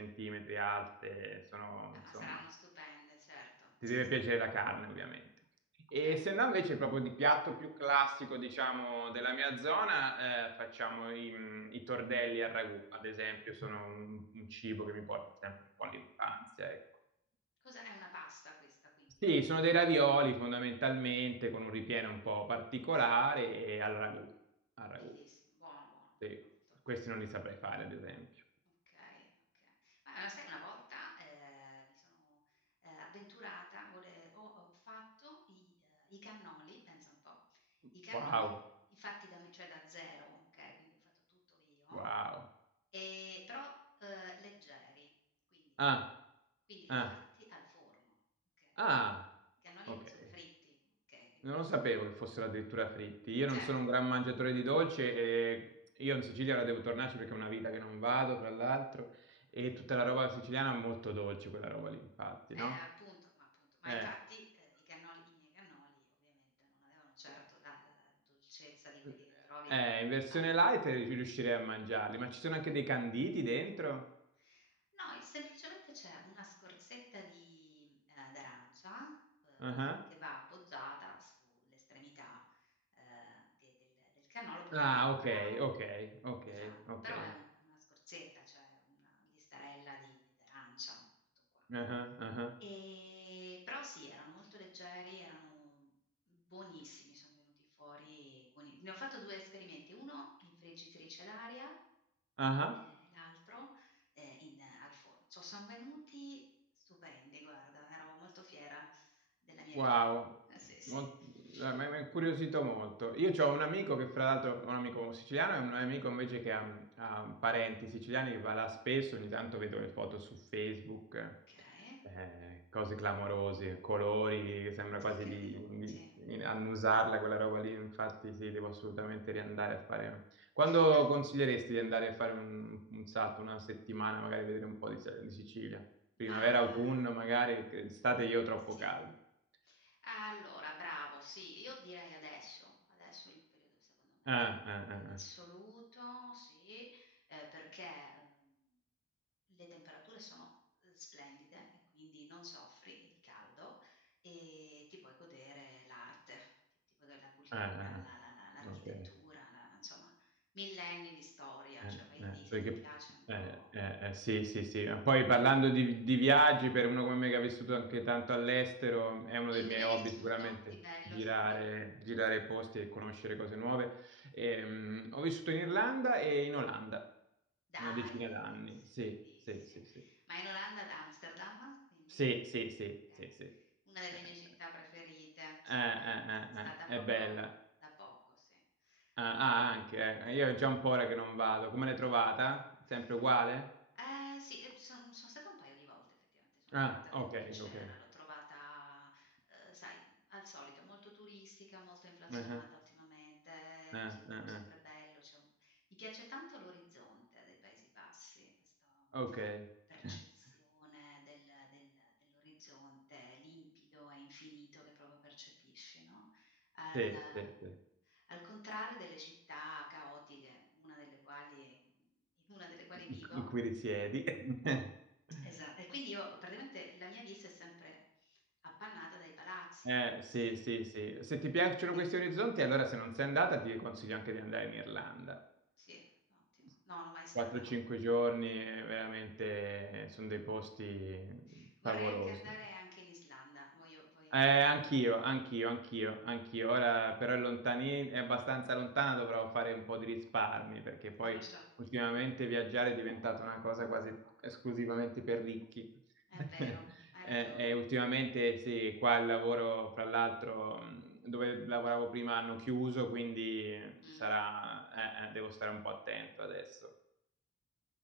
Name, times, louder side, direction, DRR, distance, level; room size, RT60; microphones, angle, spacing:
voice 1, 0.0-2.2 3.8-5.2 5.9-15.5 15.8-16.8 19.2-24.3 24.8-25.2 26.2-26.4 26.9-28.3 38.1-38.5 41.9-42.4 45.8-46.0 46.9-47.1 48.8-49.2 49.9-50.3 51.4-55.6 56.0-58.8 59.5-62.7 63.9-64.1 69.7-74.0 79.6-80.0 84.7-87.0 91.7-92.5 102.4-102.8 109.7-110.3 110.9-111.1 111.6-121.3 122.0-130.2 130.6-135.8 136.2-139.1 144.3-145.2 157.5-158.0 158.6-159.0 161.8-162.7 163.3-170.6 171.1-177.0 177.8-179.1 179.5-179.8 182.1-183.5 185.7-187.5 189.2-192.6 192.9-193.7 196.7-197.9 202.3-202.6 203.9-204.6 209.1-209.6 210.0-210.2 216.9-217.7 223.3-224.9 225.3-225.5 229.9-235.4 237.4-241.4 241.8-242.3 244.3-251.4 251.9-254.1 254.4-255.8 256.6-256.7 257.2-267.0, right 3 dB, 70° right, 8 dB, 0.7 m, -35 dB
voice 2, 1.9-4.1 6.0-6.2 17.6-19.1 25.0-26.2 28.9-29.3 29.6-32.4 32.8-37.4 37.9-38.5 38.9-41.0 41.3-42.1 42.9-45.1 45.5-45.7 46.7-47.2 47.5-48.1 48.6-48.8 49.6-50.8 51.1-51.8 53.5-53.7 62.5-69.7 70.3-70.6 74.4-79.8 80.1-85.7 86.5-87.8 88.1-91.0 92.6-95.9 96.3-101.8 102.7-106.4 106.9-110.1 110.5-111.8 113.4-113.5 121.5-122.0 125.1-125.5 125.9-126.2 130.7-130.8 136.2-137.0 138.8-138.9 139.6-144.3 144.9-148.7 149.5-150.5 150.8-151.7 151.9-156.5 157.0-163.7 169.5-171.6 177.7-178.4 178.7-182.3 183.1-186.2 186.6-187.4 187.8-189.1 192.9-193.3 194.0-196.1 196.3-208.5 208.8-209.4 209.9-217.5 218.1-222.1 222.5-223.5 225.3-229.9 230.4-230.7 231.9-232.0 235.8-237.7 241.5-244.6 251.2-251.7 252.1-252.2 256.3-256.8 257.1-257.7 264.0-264.3, left 2 dB, 55° left, -1 dB, 1.8 m, -52 dB
5.4 x 5.4 x 5.6 m, 0.76 s
head